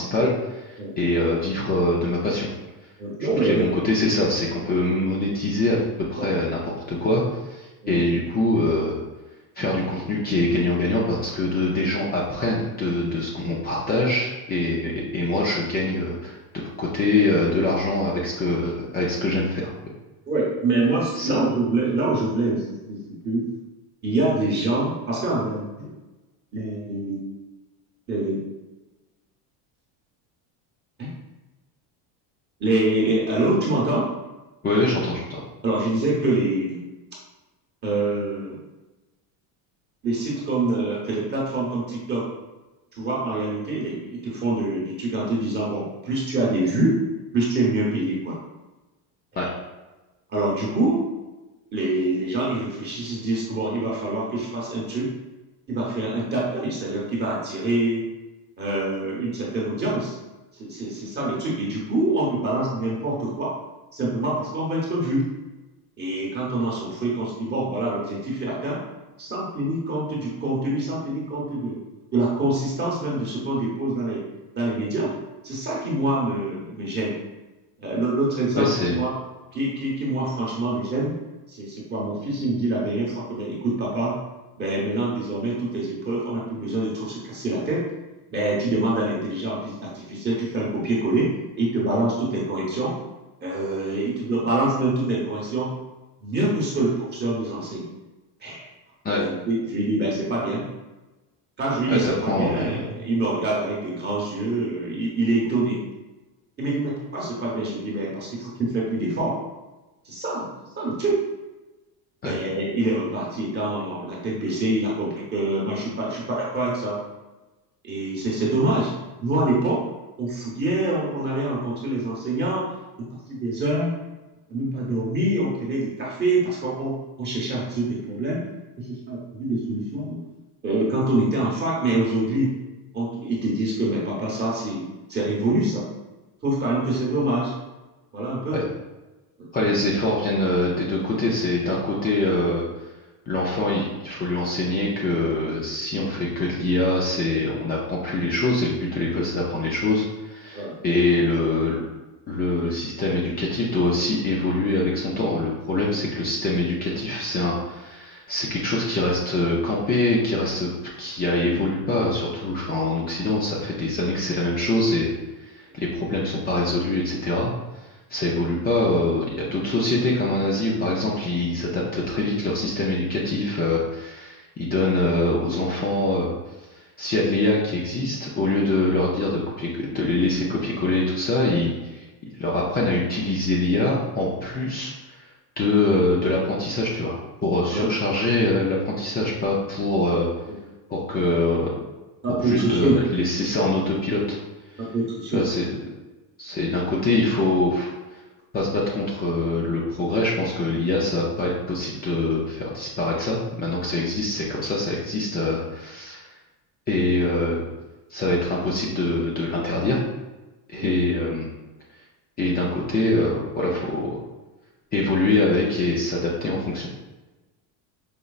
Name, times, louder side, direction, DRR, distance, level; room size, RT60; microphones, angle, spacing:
voice 1, 0.0-2.5 3.2-5.8 6.1-7.2 7.5-9.0 9.6-19.7 21.2-21.4 34.6-35.4 49.4-49.5 78.6-79.0 99.0-99.2 101.9-102.8 112.2-112.3 138.5-138.6 139.5-142.6 143.3-151.8 152.3-160.7 161.0-165.1 165.6-167.5 168.1-176.3 177.0-179.7 179.9-182.0 182.4-185.3 185.6-190.3 190.9-191.7 192.3-194.4 194.8-194.9 195.3-195.7 196.4-197.9 198.5-206.3 206.9-207.6 208.1-210.0 210.7-211.5 212.4-214.1 214.9-216.9, left 2 dB, 25° left, -3 dB, 0.3 m, -24 dB
voice 2, 3.0-3.7 6.2-6.3 7.8-8.0 20.3-23.5 24.0-25.9 26.5-27.2 28.1-28.4 31.0-31.1 32.6-34.1 35.6-36.8 37.8-38.6 40.0-42.2 42.9-47.0 47.3-48.4 49.3-49.5 50.3-51.0 51.7-55.1 55.7-58.1 58.6-60.2 60.6-63.5 63.9-65.3 66.0-68.8 69.2-71.8 72.1-74.2 74.6-75.1 75.4-77.1 77.8-79.1 79.5-81.1 81.5-84.1 84.6-87.8 88.3-91.3 91.6-92.9 93.4-95.7 96.2-97.8 98.4-98.7 99.1-100.6 101.6-105.8 106.6-109.3 110.0-110.5 110.8-111.2 112.2-117.0 117.8-118.9 119.2-119.8 120.2-122.6 123.3-123.9 124.5-128.4 128.8-130.2 130.6-132.5 132.9-135.8 136.4-137.5 138.1-138.6 139.4-139.5 150.5-150.8 168.3-168.4 187.7-187.9 190.5-190.6 192.2-193.0 194.8-195.4 210.7-210.9, right 2 dB, 20° right, -4 dB, 0.9 m, -25 dB
5.2 x 3.0 x 2.3 m, 1.1 s
cardioid pair, 155°, 46 cm